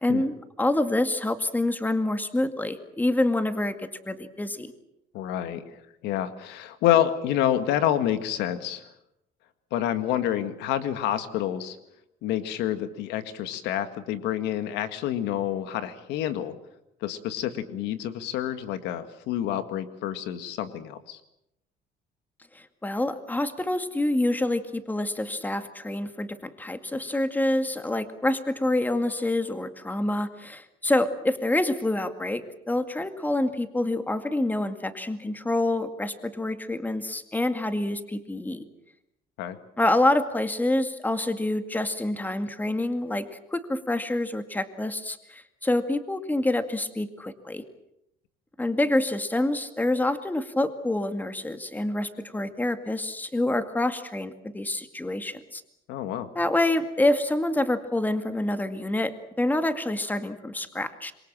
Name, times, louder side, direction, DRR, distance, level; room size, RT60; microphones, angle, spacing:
voice 1, 0.0-4.7 22.5-38.6 39.8-47.6 48.6-55.6 56.4-61.1, left 1 dB, 10° left, 9 dB, 2.1 m, -27 dB
voice 2, 5.1-8.8 9.7-11.8 12.2-16.6 17.0-21.2 39.4-39.6 55.9-56.3, left 11 dB, 90° left, 10 dB, 2.0 m, -28 dB
26.5 x 23.0 x 7.5 m, 0.81 s
cardioid pair, 110°, 17 cm